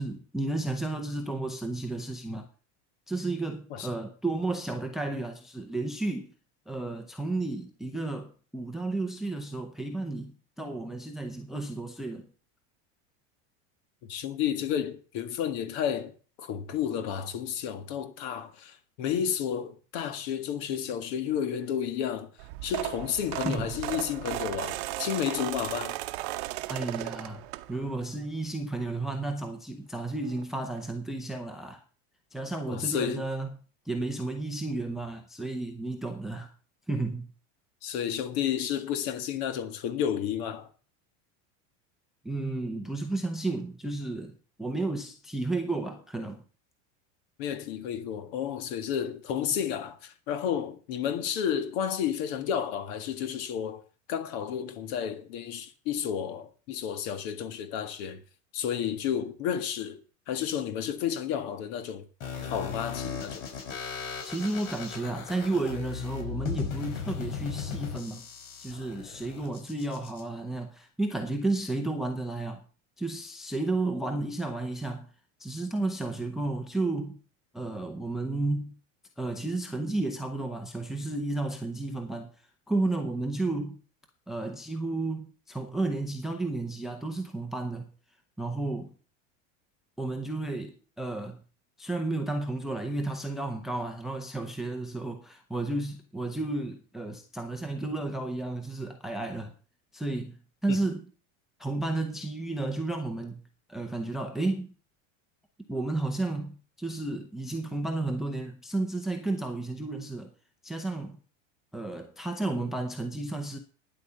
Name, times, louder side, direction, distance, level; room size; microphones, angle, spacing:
voice 1, 0.0-2.5 3.1-6.3 6.7-12.3 23.4-23.7 26.7-31.8 32.3-33.5 33.9-36.5 36.9-37.3 42.2-46.4 64.2-68.3 68.6-72.6 73.0-75.1 75.4-77.2 77.5-78.8 79.2-82.3 82.7-83.8 84.3-87.9 88.4-88.9 90.0-91.4 91.8-99.5 99.9-101.0 101.6-103.4 103.7-104.7 105.7-110.3 110.6-111.2 111.7-113.6, right 2 dB, ahead, 0.7 m, -32 dB
voice 2, 14.1-22.3 22.6-26.0 32.7-33.2 37.8-40.7 47.4-53.8 54.1-58.2 58.5-60.0 60.3-62.1 62.4-63.5 100.7-100.8, left 9 dB, 50° left, 1.8 m, -31 dB
sound 1, 22.4-28.0 28.5-28.8 30.0-30.1 30.3-30.4 30.8-30.9, right 17 dB, 55° right, 0.9 m, -36 dB
sound 2, 62.2-70.2, left 7 dB, 75° left, 5.1 m, -37 dB
10.0 x 8.4 x 6.9 m
supercardioid pair, 175°, 39 cm